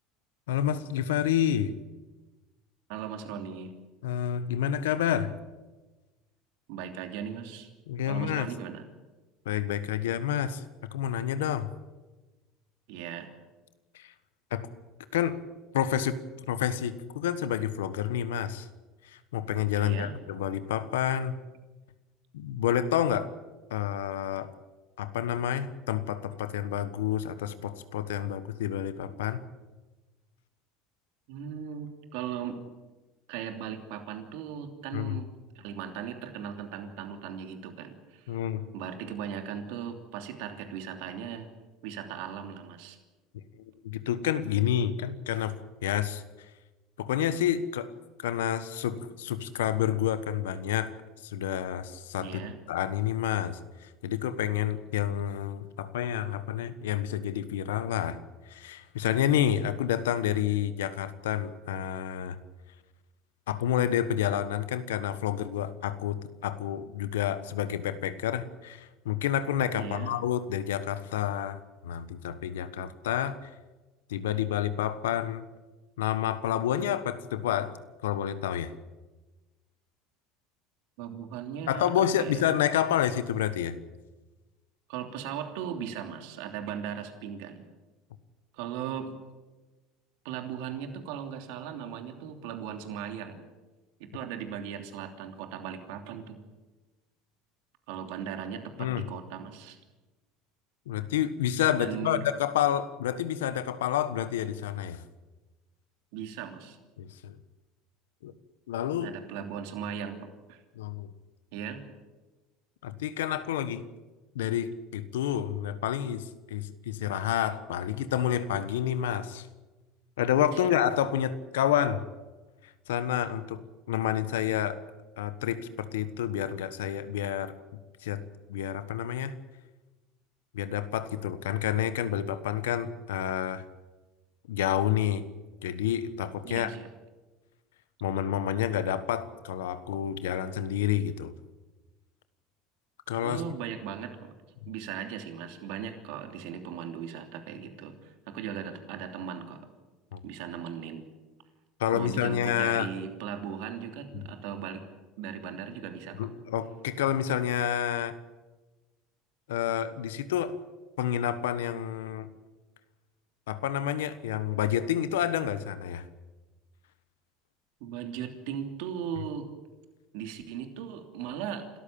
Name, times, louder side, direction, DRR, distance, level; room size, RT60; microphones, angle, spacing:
voice 1, 0.5-1.7 4.0-5.3 7.9-8.5 9.4-10.6 10.9-11.7 13.9-14.1 14.5-14.7 15.1-15.4 15.7-16.2 16.5-18.7 19.0-21.4 22.3-23.3 23.7-24.5 25.0-29.4 34.9-35.2 38.3-38.7 43.8-46.2 47.0-47.9 48.2-50.9 51.2-52.4 52.7-58.2 58.5-62.4 63.5-73.5 74.1-75.4 76.0-77.7 78.0-78.7 81.7-83.8 98.8-99.0 100.9-105.0 107.0-107.4 108.2-108.3 108.7-109.1 110.8-111.1 112.8-113.9 114.3-119.5 120.2-122.0 122.9-123.6 123.9-124.8 125.2-127.5 128.0-128.2 128.5-129.3 130.5-133.6 134.5-135.3 135.6-136.7 138.0-141.3 143.1-143.4 150.1-150.2 151.8-152.9 156.2-158.2 159.5-160.5 161.0-162.3 163.5-166.1, left 10 dB, 85° left, 14 dB, 1.3 m, -29 dB
voice 2, 2.9-3.7 6.7-7.7 8.1-8.8 12.9-13.3 19.8-20.1 31.3-32.6 33.3-38.4 38.7-41.5 41.8-43.0 52.2-52.6 69.8-70.1 81.0-82.4 84.9-87.7 88.5-89.1 90.2-93.4 94.0-96.4 97.9-99.8 101.8-102.3 106.1-106.8 109.0-110.6 111.5-111.8 120.6-120.8 136.4-136.9 143.2-144.3 144.7-149.6 150.2-151.0 151.9-154.8 155.2-156.3 167.8-169.5 170.1-171.7, right 8 dB, 75° right, 6 dB, 3.0 m, -38 dB
28.5 x 13.5 x 8.8 m, 1.2 s
hypercardioid pair, 85°, 0 cm